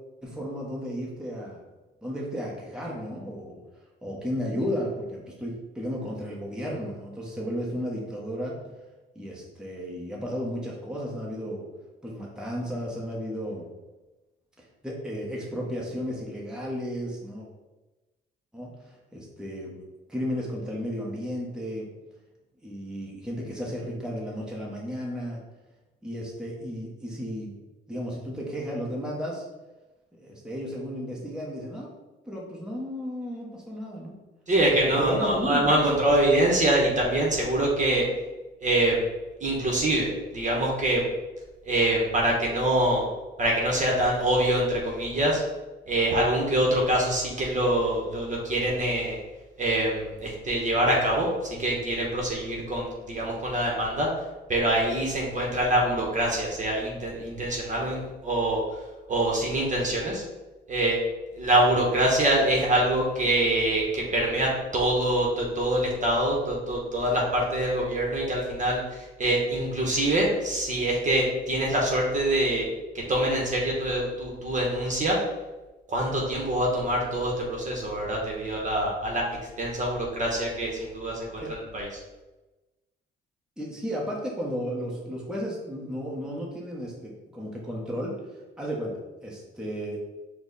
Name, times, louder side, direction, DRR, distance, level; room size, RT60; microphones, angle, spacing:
voice 1, 0.2-1.6 2.0-3.6 4.0-8.5 9.1-11.7 12.0-13.7 14.8-17.5 18.5-18.7 19.1-19.8 20.1-21.9 22.6-25.4 26.0-27.5 27.9-29.4 30.1-31.9 32.3-34.1 35.0-36.0 81.4-81.5 83.6-88.1 88.6-90.0, equal, 5° right, -4 dB, 1.1 m, -33 dB
voice 2, 34.5-38.0 38.6-39.0 39.4-41.1 41.6-43.0 43.4-45.4 45.9-49.2 49.6-54.1 54.5-58.6 59.1-60.2 60.7-61.0 61.3-72.7 72.9-75.2 75.9-79.2 79.6-81.9, right 1 dB, 40° right, -2 dB, 1.1 m, -25 dB
4.6 x 2.4 x 4.0 m, 1.1 s
cardioid pair, 90°, 20 cm